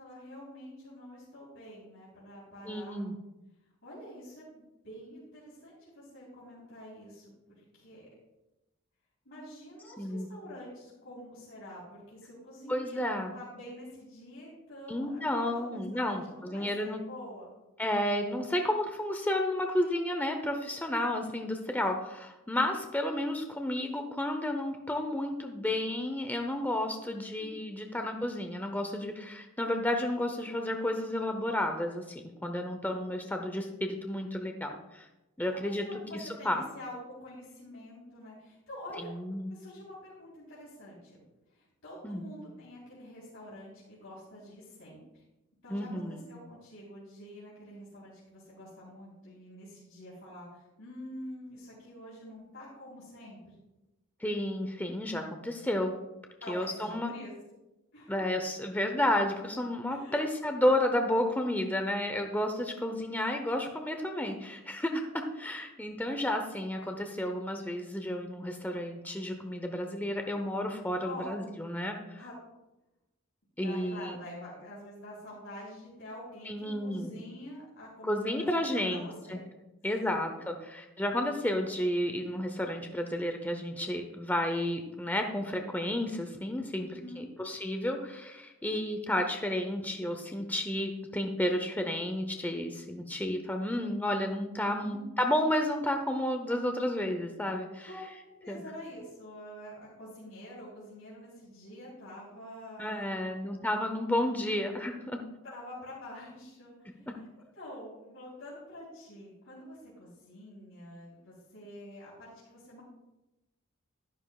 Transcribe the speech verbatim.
Fala, realmente eu não estou bem, né, para parar. Sim. Olha, isso é bem interessante você comentar isso, porque imagina os Sim. restaurantes como será, porque se o Pois cozinheiro não é. tá bem nesse dia, então a comida no Então, restaurante não, não vai cozinheiro ser não boa. é, não sei como que funciona numa cozinha, né, profissional, assim, industrial, mas pelo menos comigo, quando eu não tô muito bem, eu não gosto de de estar na cozinha, eu não gosto de na verdade, eu não gosto de fazer coisas elaboradas, assim, quando eu não tô no meu estado de espírito muito legal. Eu É, acredito não que vai isso ter esse passa. autoconhecimento, né. Então, olha, me Sim. surgiu uma pergunta interessante. Todo Hum. mundo tem aquele restaurante que gosta de ir sempre. Então já Uhum. aconteceu contigo de ir naquele restaurante que você gosta muito e nesse dia falar: "Hum, isso aqui hoje não tá como sempre"? Sim, sim, já aconteceu, porque eu sou Talvez por uma isso. é, s verdade, porque eu sou uma apreciadora da boa comida, né, eu gosto de cozinhar e gosto de comer também. Então já sim, aconteceu algumas vezes de eu ir num restaurante de comida brasileira, eu moro fora do Ó, Brasil, né. ah, dá claro, E daí ba às vezes dá saudade de ter alguém que sim. cozinha a comida Cozinhe pra brasileira para gente. você. Sim. Exato. Já aconteceu de ir num restaurante brasileiro que a gente vai, né, com frequência, assim, sempre que Uhum. possível, e tá diferente, ou sentir tempero diferente, sentir e falar: "Hum, olha, não tá tá bom, mas não tá como das outras vezes", sabe. Com Então certeza era isso, a a cozinheira ou o cozinheiro nesse dia estava é, não estava num bom dia. estava para baixo. Então, voltando para ti, quando você cozinha, você a parte que você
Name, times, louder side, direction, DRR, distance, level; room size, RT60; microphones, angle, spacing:
voice 1, 0.0-3.0 3.8-8.1 9.3-17.5 27.4-27.5 35.4-39.1 39.5-41.2 41.5-45.2 45.6-53.4 56.4-57.3 57.9-58.3 59.9-60.2 71.0-71.4 72.2-72.3 73.6-79.4 80.1-80.4 86.8-87.3 94.8-95.0 97.8-103.3 105.4-107.1 107.6-112.8, left 1 dB, 65° left, -7 dB, 3.6 m, -47 dB
voice 2, 2.7-3.2 10.0-10.3 12.7-13.3 14.9-17.0 17.8-35.1 35.4-35.9 36.1-36.6 39.0-39.5 42.0-42.3 45.7-46.2 54.2-56.0 56.5-57.1 58.1-72.2 73.6-74.2 76.5-77.2 78.0-79.4 79.8-97.9 98.5-98.6 102.8-105.2, left 1 dB, 10° left, 4 dB, 0.7 m, -32 dB
12.0 x 11.0 x 2.4 m, 0.98 s
head